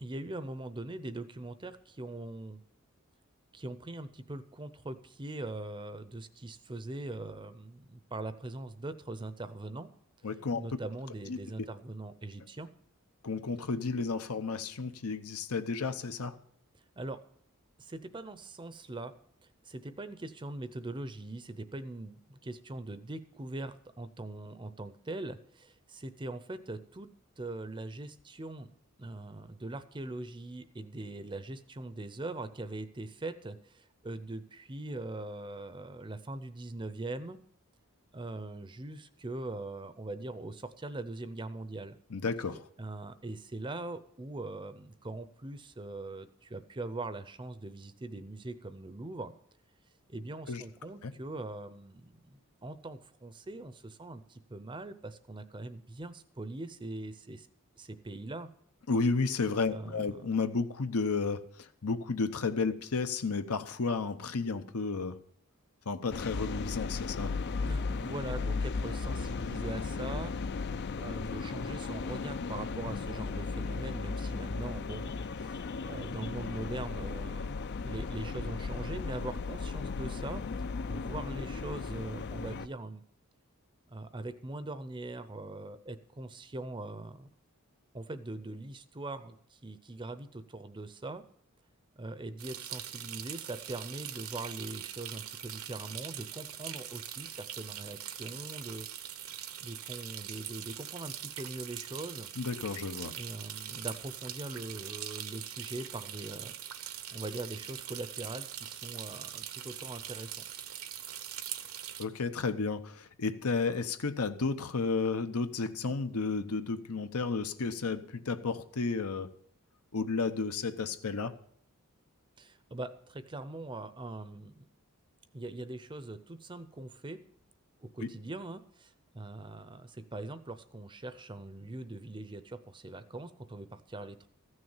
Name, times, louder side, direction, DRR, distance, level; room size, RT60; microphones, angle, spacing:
voice 1, 0.0-2.6 3.5-9.9 10.6-12.7 17.0-17.2 17.8-19.1 19.6-27.1 27.4-28.7 29.0-37.4 38.1-42.0 42.8-49.3 50.1-57.5 57.8-58.5 59.7-60.2 67.6-70.3 71.0-75.6 75.8-80.4 80.9-83.0 83.9-87.3 87.9-91.2 92.0-98.9 99.6-102.3 103.2-106.5 107.1-110.4 122.4-124.6 125.3-127.2 127.8-134.3, right 2 dB, 20° right, 12 dB, 0.6 m, -42 dB
voice 2, 10.2-10.6 11.3-11.4 13.2-16.4 42.1-42.7 50.5-50.6 51.0-51.1 58.9-65.2 65.9-67.3 102.4-103.1 112.0-119.3 119.9-121.3 128.0-128.1, left 4 dB, 80° left, 9 dB, 0.8 m, -32 dB
sound 1, 66.1-82.7, left 4 dB, 50° left, 0.4 m, -36 dB
sound 2, 92.4-112.0, right 11 dB, 75° right, 0.9 m, -42 dB
14.5 x 6.5 x 7.2 m, 0.63 s
head